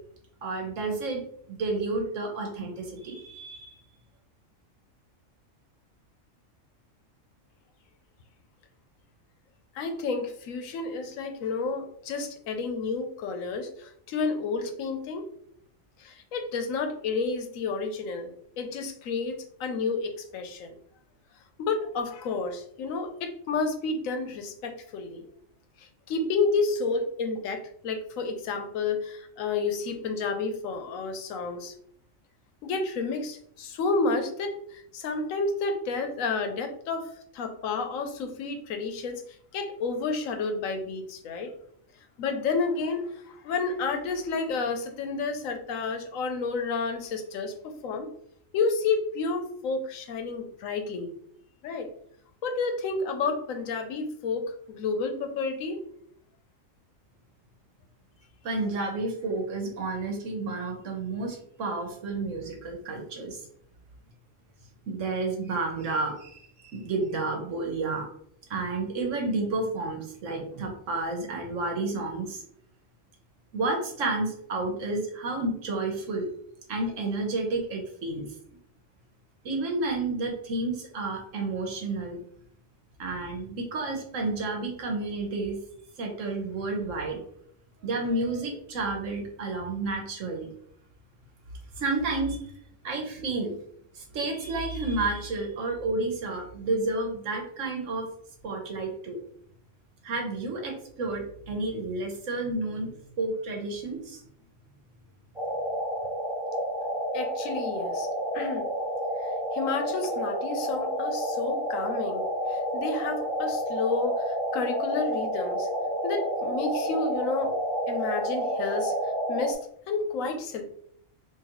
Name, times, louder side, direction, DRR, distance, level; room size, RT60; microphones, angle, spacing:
voice 1, 0.4-1.2 1.5-3.8 58.4-63.5 64.9-68.1 68.5-72.4 73.5-76.3 76.7-78.3 79.4-82.2 83.0-85.6 86.0-87.2 87.8-90.5 91.8-92.5 92.8-93.6 93.9-98.1 98.4-99.2 100.0-102.9 103.2-104.2, right 3 dB, 70° right, 2 dB, 1.2 m, -31 dB
voice 2, 9.7-15.3 16.0-20.8 21.6-25.2 25.8-31.7 32.6-39.2 39.5-41.5 42.2-48.1 48.5-51.1 51.6-51.9 52.4-55.8 107.1-108.1 108.3-108.7 109.2-115.7 116.0-117.5 117.9-118.9 119.3-119.6 119.9-120.6, left 4 dB, 85° left, 6 dB, 1.0 m, -30 dB
sound 1, 105.4-119.5, equal, 5° right, 0.7 m, -30 dB
3.8 x 2.7 x 2.9 m, 0.67 s
omnidirectional pair, 1.4 m